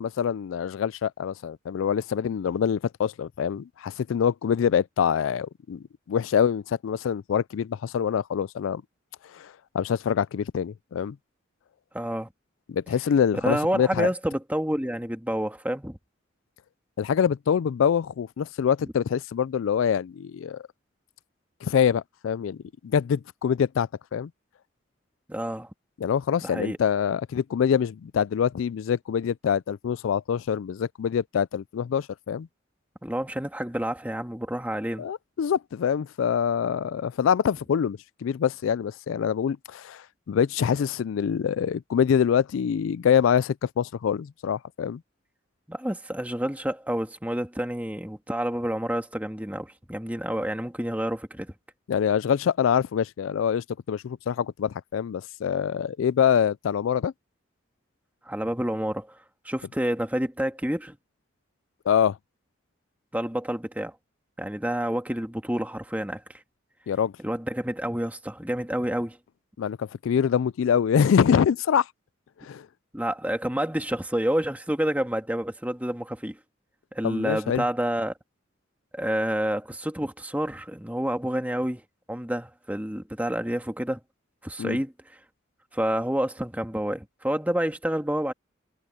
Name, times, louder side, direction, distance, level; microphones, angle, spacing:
voice 1, 0.0-8.8 9.3-11.2 12.7-14.1 17.0-20.6 21.6-22.6 22.8-24.3 26.0-32.5 35.0-45.0 51.9-57.1 61.9-62.2 66.9-67.1 69.6-71.9 72.4-72.7 77.0-77.6 84.6-84.8, left 8 dB, 80° left, 0.3 m, -25 dB
voice 2, 11.9-12.3 13.4-16.0 25.3-25.7 26.4-26.8 33.0-35.1 45.7-51.5 58.3-59.2 59.5-61.0 63.1-63.9 64.4-66.4 67.2-69.2 72.9-76.4 76.9-78.1 78.9-81.8 82.1-84.0 84.4-84.9 85.7-88.3, equal, 10° right, 1.8 m, -29 dB
head